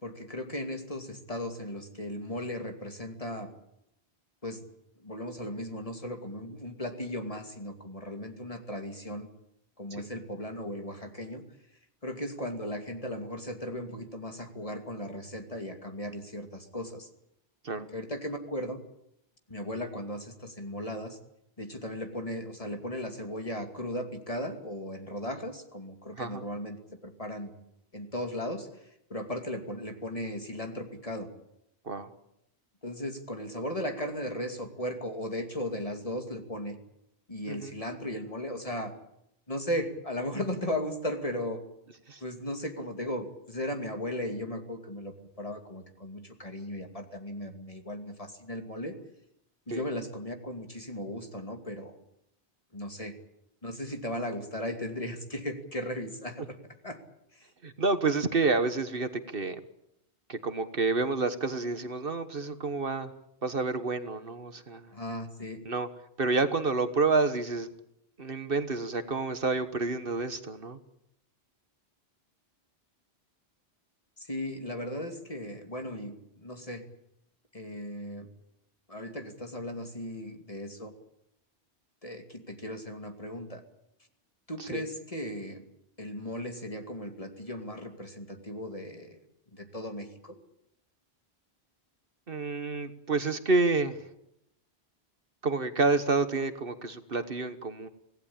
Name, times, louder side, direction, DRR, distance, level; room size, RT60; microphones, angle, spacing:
voice 1, 0.0-3.5 4.4-4.6 5.0-9.3 9.8-11.4 12.0-17.1 17.8-18.8 19.5-21.2 21.6-27.5 27.9-31.3 32.8-36.8 37.3-38.9 39.5-41.6 42.2-48.9 49.7-52.0 52.7-53.1 53.6-56.5 56.8-57.0 57.3-57.5 64.9-65.6 74.2-76.8 77.5-78.3 78.9-80.9 82.0-83.6 84.5-85.6 86.0-89.2 89.5-90.4, left 1 dB, 30° left, 5 dB, 2.6 m, -36 dB
voice 2, 57.6-59.6 60.3-63.1 63.4-64.8 65.6-65.9 66.2-67.7 68.2-70.8 84.7-84.8 92.3-94.0 95.4-97.9, right 3 dB, 55° right, 10 dB, 1.5 m, -29 dB
25.0 x 17.5 x 8.7 m, 0.80 s
omnidirectional pair, 1.1 m